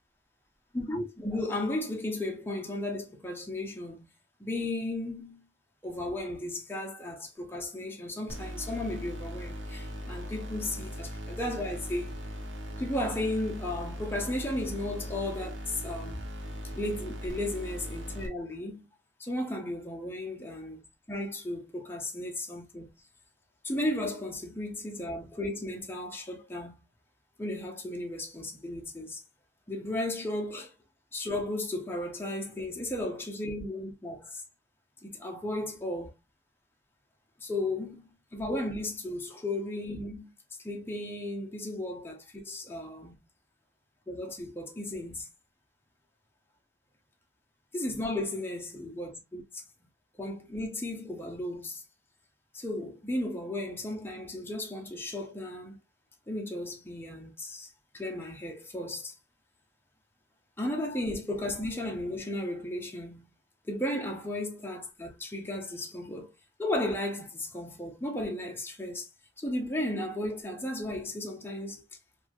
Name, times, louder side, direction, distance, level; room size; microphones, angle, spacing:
voice 1, 0.7-4.1 4.4-5.5 5.8-12.1 12.8-16.3 16.8-18.9 19.2-20.8 21.1-22.9 23.6-26.8 27.4-29.2 29.7-30.7 31.1-34.4 35.0-36.1 37.4-40.3 40.6-43.2 44.1-45.3 47.7-49.6 50.2-51.8 52.5-55.8 56.3-59.1 60.6-63.3 63.7-66.3 66.6-69.1 69.4-71.8, left 1 dB, 10° left, 0.6 m, -35 dB
sound 1, 8.3-18.3, equal, 70° right, 0.9 m, -39 dB
3.0 x 2.3 x 2.3 m
head